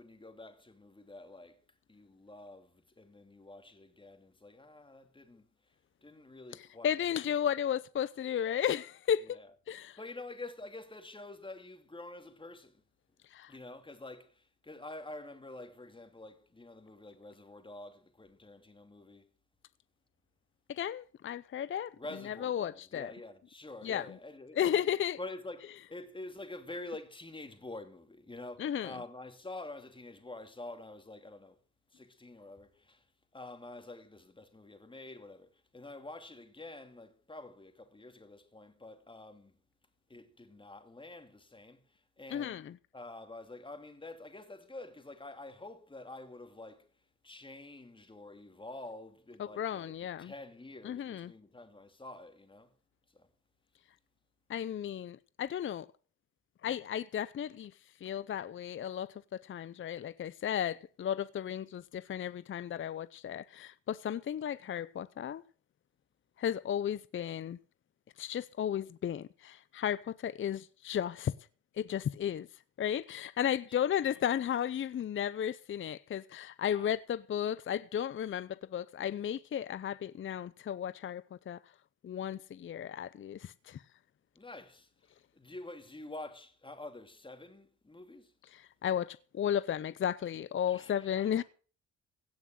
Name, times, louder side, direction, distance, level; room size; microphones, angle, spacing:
voice 1, 0.0-1.6 1.9-5.5 6.0-7.2 9.2-9.5 10.0-12.8 13.5-19.3 22.0-24.8 25.2-31.6 31.9-33.1 33.3-39.6 40.1-42.7 42.9-46.9 47.2-52.7 53.1-53.3 73.7-73.9 76.7-76.9 84.3-88.3 90.7-91.4, left 2 dB, 15° left, 2.6 m, -48 dB
voice 2, 6.5-9.4 9.7-10.0 13.3-13.5 20.7-21.9 22.2-23.1 23.8-24.1 24.6-25.2 28.6-28.9 42.3-42.7 49.4-50.3 50.8-51.3 54.5-55.9 56.6-57.7 58.0-65.4 66.4-67.6 68.2-71.3 71.8-72.5 72.8-81.6 82.0-83.8 88.5-91.4, left 9 dB, 40° left, 0.6 m, -34 dB
17.0 x 6.1 x 7.8 m
cardioid pair, 90°, 30 cm